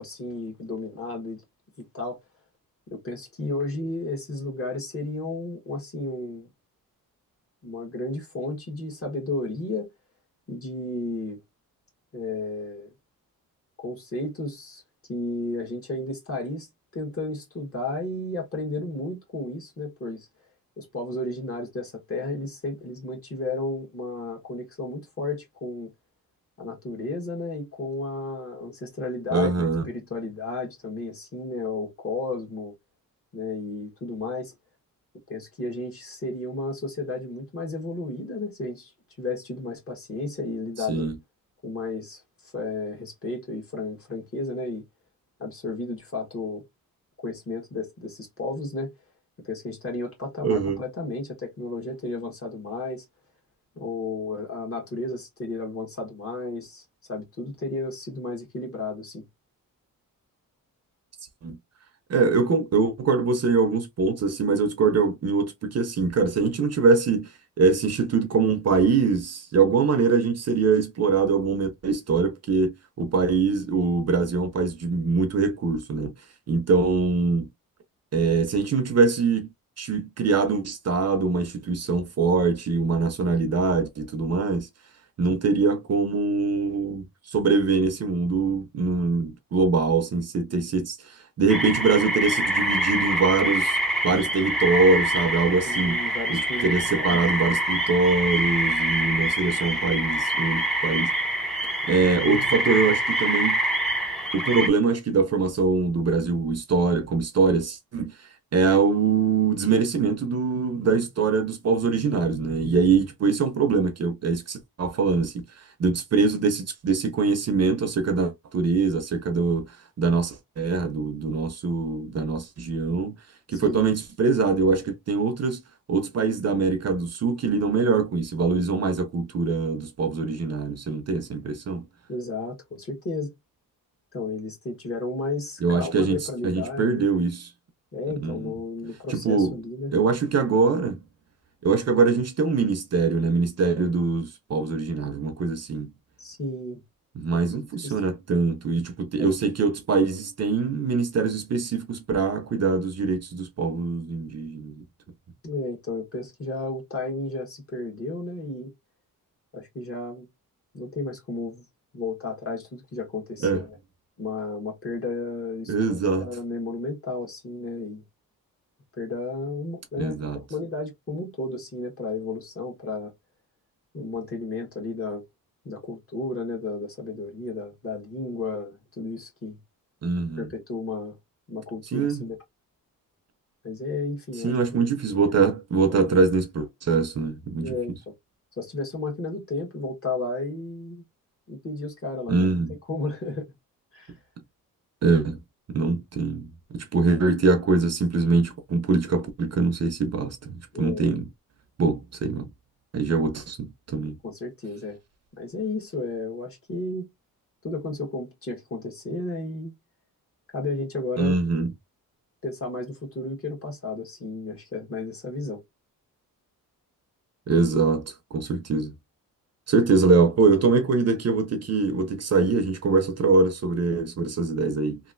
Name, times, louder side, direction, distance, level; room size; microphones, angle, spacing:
voice 1, 0.0-1.4 1.8-2.2 2.9-6.5 7.6-9.9 10.5-11.4 12.1-12.9 13.8-14.8 15.1-16.7 16.9-20.3 20.8-25.9 26.6-29.5 29.8-32.7 33.3-34.5 35.3-38.9 39.2-41.1 41.6-44.8 45.4-46.6 47.2-48.9 49.5-53.0 53.8-56.8 57.1-59.2 85.3-85.4 95.6-97.3 123.5-123.8 132.1-133.3 134.1-137.0 137.9-139.9 146.2-146.8 147.5-148.0 149.2-149.4 155.4-158.7 159.5-160.3 160.7-161.6 161.9-163.8 164.2-168.0 169.0-173.1 173.9-175.2 175.6-179.6 180.4-181.2 181.5-182.4 183.6-185.4 185.8-186.1 187.6-188.0 188.6-191.0 191.5-193.4 193.9-194.1 200.7-201.1 204.2-205.0 205.4-207.1 207.6-209.7 210.5-211.3 212.4-215.6, left 2 dB, 40° left, 1.4 m, -33 dB
voice 2, 29.3-29.8 40.9-41.1 50.4-50.8 61.4-61.6 62.1-67.3 67.6-76.1 76.5-77.5 78.1-79.5 79.8-84.7 85.2-93.8 94.0-96.0 96.3-101.1 101.9-103.6 104.3-108.1 108.5-115.4 115.8-123.1 123.5-125.6 125.9-131.8 135.6-136.2 136.4-137.5 138.2-138.5 139.1-139.5 139.9-141.0 141.6-145.9 147.2-154.8 163.4-163.6 165.7-166.3 170.0-170.4 180.0-180.5 181.9-182.2 184.4-187.7 192.3-192.7 195.0-195.4 195.7-201.3 201.8-202.5 202.9-204.2 211.2-211.7 217.5-218.9 219.7-225.0, right 4 dB, 45° right, 0.6 m, -23 dB
sound 1, 91.5-104.7, right 1 dB, ahead, 0.6 m, -25 dB
3.2 x 2.5 x 2.5 m
wide cardioid pair, 165°, 35 cm